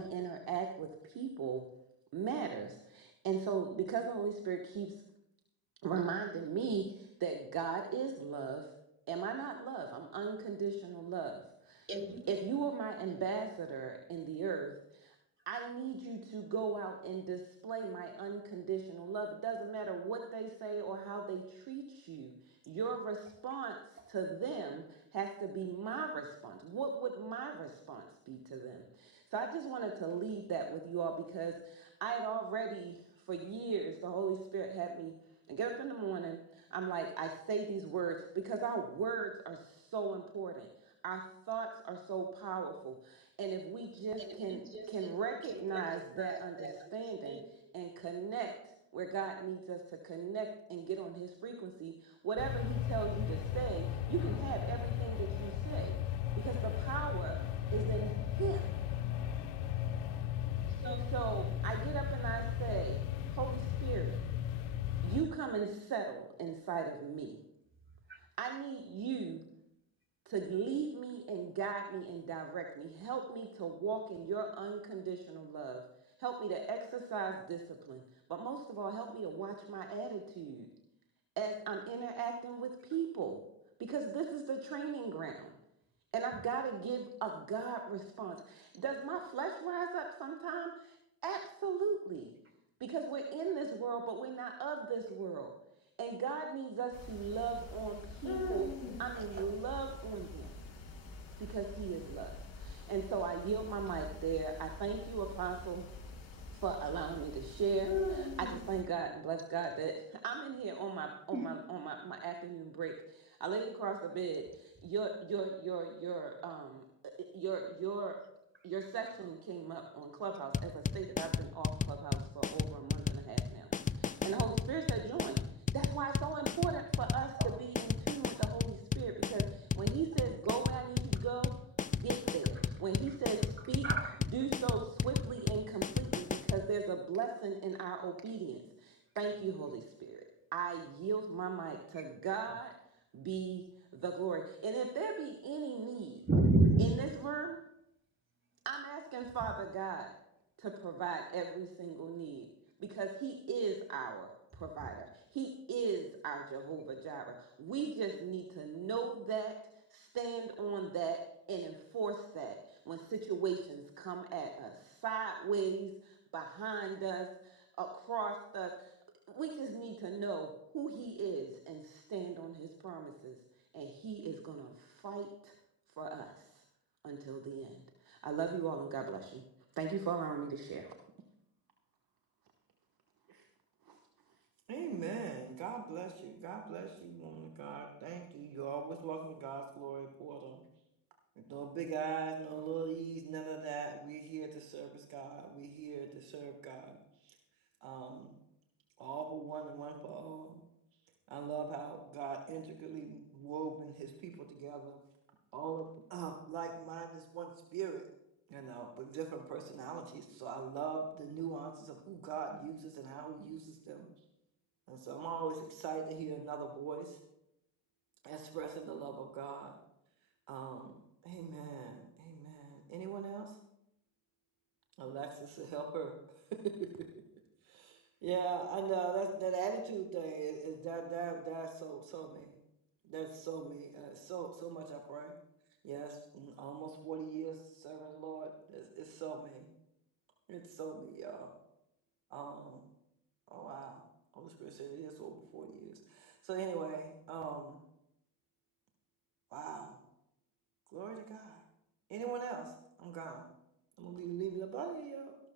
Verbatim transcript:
interact with people matters. And so because the Holy Spirit keeps reminding me that God is love, am I not love? I'm unconditional love. If, if you are my ambassador in the earth, I need you to go out and display my unconditional love. It doesn't matter what they say or how they treat you. Your response to them has to be my response. What would my response be to them? So I just wanted to leave that with you all, because I had already, for years, the Holy Spirit had me, I get up in the morning, I'm like, I say these words because our words are so important. Our thoughts are so powerful. And if we just can, can recognize that understanding and connect where God needs us to connect and get on his frequency, whatever he tells you to say, you can have everything that you say, because the power is in him. So, so I get up and I say, Holy Spirit, you come and settle inside of me. I need you to lead me and guide me and direct me. Help me to walk in your unconditional love. Help me to exercise discipline. But most of all, help me to watch my attitude as I'm interacting with people, because this is the training ground. And I've got to give a God response. Does my flesh rise up sometime? Absolutely. Because we're in this world, but we're not of this world. And God needs us to love on people. I mean, love on them, because he is love. And so I yield my mic there. I thank you, Apostle, for allowing me to share. I just thank God and bless God that I'm in here on my on my on my, my afternoon break. I laid across the bed. Your your your your um your your your section came up on Clubhouse. As I stated, I've been off Clubhouse for over a month and a half now. And the Holy Spirit said, join. That's why it's so important for us to be in tune with the Holy Spirit, because when he says, go where I need you to go, get there. When he says, speak, do so swiftly and completely, because there's a blessing in our obedience. Thank you, Holy Spirit. I yield my mic. To God be the glory. And if there be any need in this room, I'm asking Father God to provide every single need, because he is our provider. He is our Jehovah Jireh. We just need to know that, stand on that, and enforce that when situations come at us, sideways, behind us, across us. We just need to know who he is and stand on his promises, and he is going to fight for us until the end. I love you all, and God bless you. Thank you for allowing me to share. Amen. God bless you. God bless you, woman of God. Thank you. You're always welcome to God's Glory Portal. With no big eyes, no little E's, none of that. We're here to service God. We're here to serve God. Um, all for one and one for all. I love how God intricately woven his people together. All of uh, like-minded, one spirit, you know, with different personalities. So I love the nuances of who God uses and how he uses them. And so I'm always excited to hear another voice expressing the love of God. Um, amen. Amen. Anyone else? Alexis, to help her. Yeah, I know that that attitude thing is, is that that that's so so me. That's so me. Uh, so so much I pray. Yes, almost forty years serving the Lord. It's, it's so me. It's so me, y'all. Um. Oh wow. Holy Spirit said it is over forty years. So anyway, um, wow. Glory to God. Anyone else? I'm gone. I'm going to be leaving the body, y'all.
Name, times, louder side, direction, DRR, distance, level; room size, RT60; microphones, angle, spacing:
voice 1, 0.0-1.6 2.1-5.0 5.8-8.7 9.1-11.9 12.3-15.1 15.5-35.1 35.5-56.0 56.4-57.4 57.7-58.7 60.7-60.8 61.1-63.0 63.3-64.2 65.0-67.4 68.2-69.4 70.3-75.8 76.2-78.0 78.3-80.7 81.4-83.4 83.8-85.5 86.1-91.0 91.2-92.3 92.8-95.5 96.0-98.7 99.0-100.5 101.4-105.8 106.5-118.2 118.6-131.5 131.9-133.8 134.3-140.3 140.5-142.7 143.1-143.6 143.9-146.2 146.8-147.6 148.6-150.1 150.6-152.5 152.8-159.6 159.9-161.2 161.5-168.9 169.3-173.4 173.7-175.5 176.0-176.6 177.0-179.4 179.8-180.9 183.3-183.4 183.9-184.0, right 6 dB, 45° right, 4 dB, 1.3 m, -38 dB
voice 2, 11.9-12.2 44.2-45.2 45.5-45.8 46.1-46.9 47.2-47.4 60.8-61.0 111.3-111.4 133.8-134.2 146.3-146.9, right 2 dB, 25° right, 2 dB, 3.6 m, -31 dB
sound 1, 52.4-65.2, left 10 dB, 85° left, 1.0 m, -36 dB
sound 2, 96.9-108.8, left 2 dB, 65° left, 5.7 m, -43 dB
sound 3, 120.5-136.6, left 6 dB, 15° left, 0.5 m, -34 dB
voice 3, 184.7-190.6 191.4-197.0 197.2-197.3 197.8-198.3 199.0-200.6 201.3-205.0 205.5-208.1 208.5-214.1 214.9-217.2 218.2-219.7 220.5-223.6 225.0-227.1 227.6-232.6 233.0-235.3 235.8-239.7 240.5-241.5 242.3-242.8 243.5-244.0 244.3-247.8 249.5-250.0 250.9-251.6 252.1-253.5 254.0-255.4, right 7 dB, 65° right, 4 dB, 1.6 m, -42 dB
23.5 x 13.0 x 2.3 m, 0.79 s
supercardioid pair, 70°, 50 cm